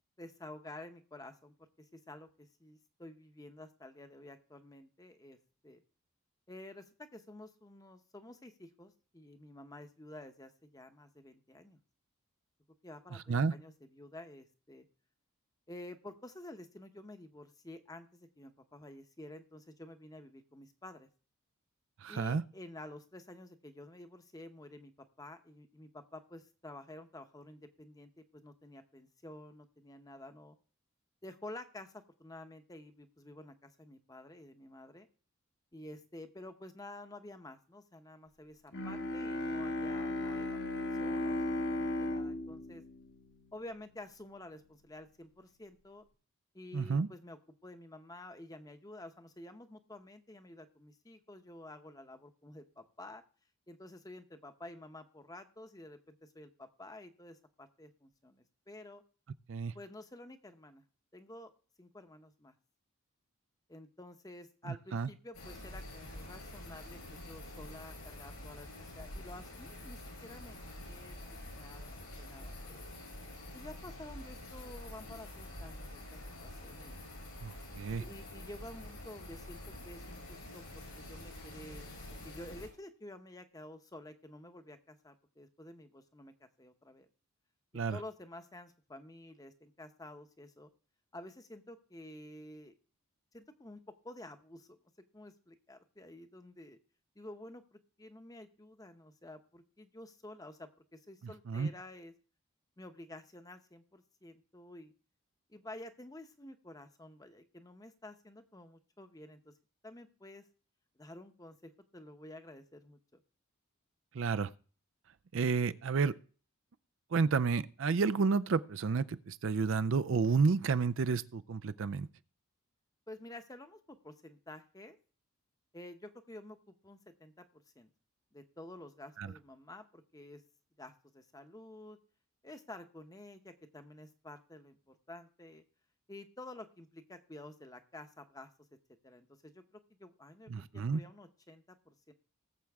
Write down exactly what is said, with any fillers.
desahogar en mi corazón, porque sí es algo que sí estoy viviendo hasta el día de hoy actualmente. Este, eh, resulta que somos unos somos seis hijos y mi mamá es viuda desde hace ya más de veinte años. Yo creo que va para treinta Ajá, años de viuda. este, eh, por cosas del destino, yo me divorcié antes de que mi papá falleciera, entonces yo me vine a vivir con mis padres. Y ajá, en a los tres años de que yo me divorcié, muere mi papá, y y mi papá, pues, trabaja era un trabajador independiente y, pues, no tenía pensión, no tenía nada, no dejó la casa, afortunadamente, ahí vi pues, vivo en la casa de mi padre y de mi madre, y, este, pero, pues, nada, no había más, ¿no? O sea, nada más había esa parte y no había nada de manutención, absolutamente nada. Entonces, obviamente, asumo la responsabilidad al cien por ciento y, ujú, pues, me ocupo de mi mamá, ella me ayuda, o sea, nos ayudamos mutuamente, ella me ayuda con mis hijos, yo hago la labor como de papá, y entonces soy entre papá y mamá por ratos, y de repente soy el papá y toda esa parte de funciones. Pero, okey, pues, no soy la única hermana, tengo cinco hermanos más. Entonces, al ajá, principio, pues, era como muy razonable que yo sola cargara toda la responsabilidad, y lo asumí, ni siquiera me quejé, no dije nada, no supe nada, pero pues ya pasaron de esto, van para treinta años de esta situación y okey, y y llega un punto donde siento que es injusto porque yo me quedé porque yo el hecho de que yo me haya quedado sola y que no me volví a casar, porque después de mi divorcio no me casé otra vez, y todos claro, los demás sean su familia, estén casados y eso, a veces siento que siento como un poco de abuso, no sé cómo explicarte ahí donde digo, bueno, ¿por qué no me ayudan? O sea, ¿por qué yo sola? O sea, porque soy ujú, soltera, es mi obligación al cien por ciento y y vaya, tengo eso en mi corazón, vaya, y que no me está haciendo como mucho bien. Entonces, si tú también puedes dar un consejo, te lo voy a agradecer mucho. claro. Eh, a ver, cuéntame, ¿hay alguna otra persona que te esté ayudando o únicamente eres tú completamente? Pues mira, si hablamos por porcentajes, Eh, yo creo que yo me ocupo un setenta por ciento de todos los gastos de Claro, mamá, porque es gastos de salud, estar con ella, que también es parte de lo importante, y todo lo que implica cuidados de la casa, gastos, etcétera. Entonces, yo creo que yo, ay, no, yo creo que ya me ujú, voy a un ochenta por ciento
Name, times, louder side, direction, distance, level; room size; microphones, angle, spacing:
voice 1, 0.2-5.4 5.6-5.8 6.5-11.8 12.8-14.8 15.7-21.1 22.1-30.6 31.2-35.1 35.7-42.8 43.5-46.0 46.5-53.2 53.7-59.0 59.7-60.8 61.1-61.5 61.8-62.5 63.7-70.6 70.9-72.8 73.5-77.0 78.0-81.9 82.2-87.1 87.9-90.7 91.1-92.7 93.3-94.8 95.1-96.8 97.1-102.1 102.8-104.9 105.5-109.5 109.8-110.5 111.0-113.2 123.1-125.0 125.7-127.9 128.3-130.4 130.8-132.0 132.4-135.6 136.1-138.5 139.0-142.1, left 1 dB, 15° left, 0.8 m, -51 dB
voice 2, 13.1-13.5 22.0-22.4 46.7-47.1 59.5-59.7 64.7-65.1 77.4-78.0 87.7-88.0 101.5-101.7 114.1-114.5 115.3-116.1 117.1-122.1 129.2-129.3 140.5-141.0, right 5 dB, 60° right, 0.4 m, -31 dB
Bowed string instrument, 38.7-44.0, left 1 dB, 50° left, 1.0 m, -36 dB
sound 1, 65.3-82.7, left 1 dB, 90° left, 6.0 m, -47 dB
19.5 x 7.6 x 3.5 m
head